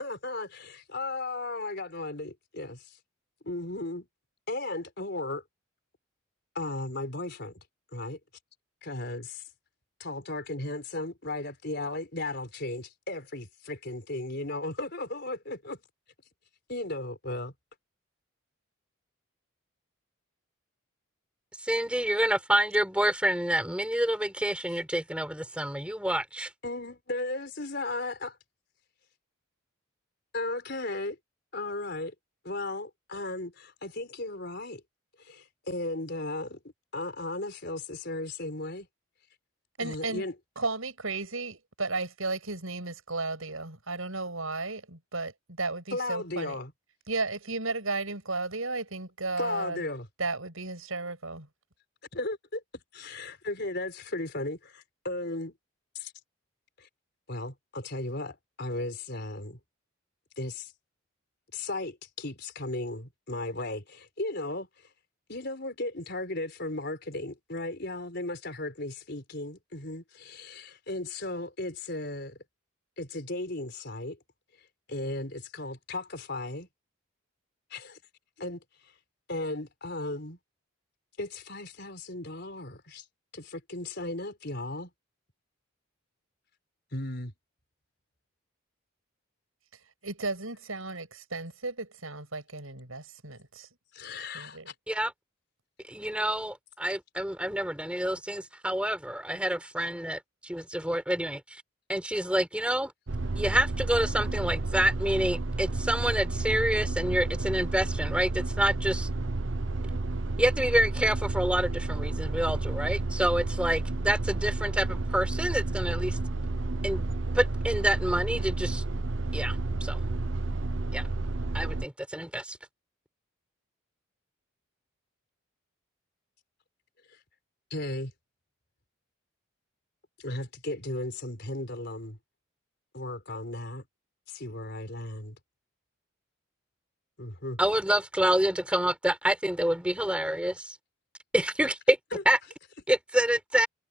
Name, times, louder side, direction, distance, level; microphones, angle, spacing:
voice 1, 0.0-0.5 0.9-3.0 3.4-4.1 4.5-5.4 6.5-7.6 7.9-8.2 8.8-9.4 10.0-15.8 16.7-17.5 26.6-28.4 30.3-31.2 31.5-32.1 32.4-34.8 35.2-36.6 36.9-38.9 39.8-40.3 45.9-46.7 49.4-50.1 52.1-52.6 52.9-55.5 55.9-56.1 56.8-56.9 57.3-59.6 60.4-60.7 61.5-64.7 65.3-72.4 73.0-74.2 74.9-76.7 77.7-78.0 78.4-78.9 79.3-80.4 81.2-83.0 83.3-84.9 86.9-87.3 93.9-94.7 127.7-128.1 130.2-132.2 132.9-133.8 134.3-135.4 137.2-137.6 142.1-142.2, left 2 dB, 50° left, 4.4 m, -35 dB
voice 2, 21.6-26.5 94.9-95.1 95.9-101.6 101.9-102.9 103.3-109.1 110.4-116.2 116.8-117.0 117.3-118.8 119.3-120.0 120.9-121.1 121.5-122.6 137.6-140.8 141.3-142.0 142.2-142.4 142.9-143.7, right 1 dB, 5° right, 4.6 m, -27 dB
voice 3, 39.8-40.2 40.6-46.6 47.1-49.9 50.2-51.5 90.0-93.7 94.3-94.7, right 3 dB, 80° right, 7.5 m, -34 dB
sound 1, 103.1-121.9, right 2 dB, 60° right, 0.9 m, -31 dB
head